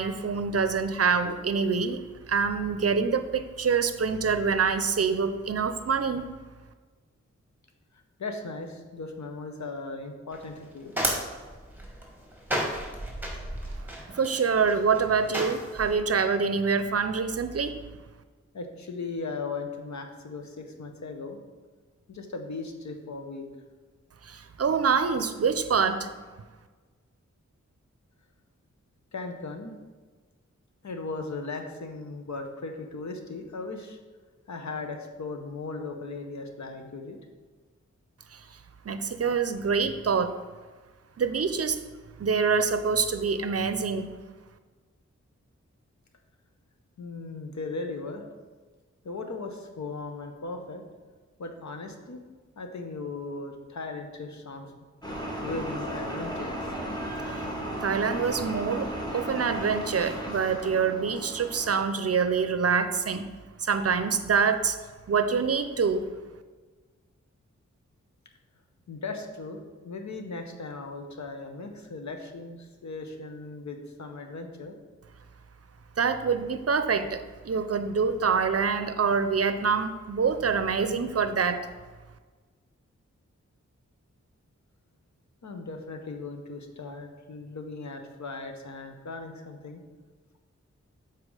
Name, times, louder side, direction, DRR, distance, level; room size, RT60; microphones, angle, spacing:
voice 1, 0.0-2.0 2.3-6.3 14.1-17.8 24.2-26.1 38.3-38.4 38.8-40.4 41.2-41.8 42.2-44.1 57.8-63.3 63.6-64.8 65.1-66.0 76.0-81.7, right 5 dB, 55° right, 10 dB, 0.6 m, -26 dB
voice 2, 8.2-10.9 18.5-21.4 22.1-23.5 29.1-29.8 30.8-34.0 34.5-37.2 47.0-48.2 49.0-50.8 51.4-52.2 52.6-54.7 55.4-56.7 68.9-74.7 85.4-89.8, left 3 dB, 70° left, 5 dB, 1.0 m, -37 dB
sound 1, 10.3-15.9, equal, 5° right, 1.9 m, -33 dB
sound 2, 55.0-61.8, equal, 15° left, 1.7 m, -35 dB
7.1 x 4.5 x 4.8 m, 1.4 s
wide cardioid pair, 65°, 29 cm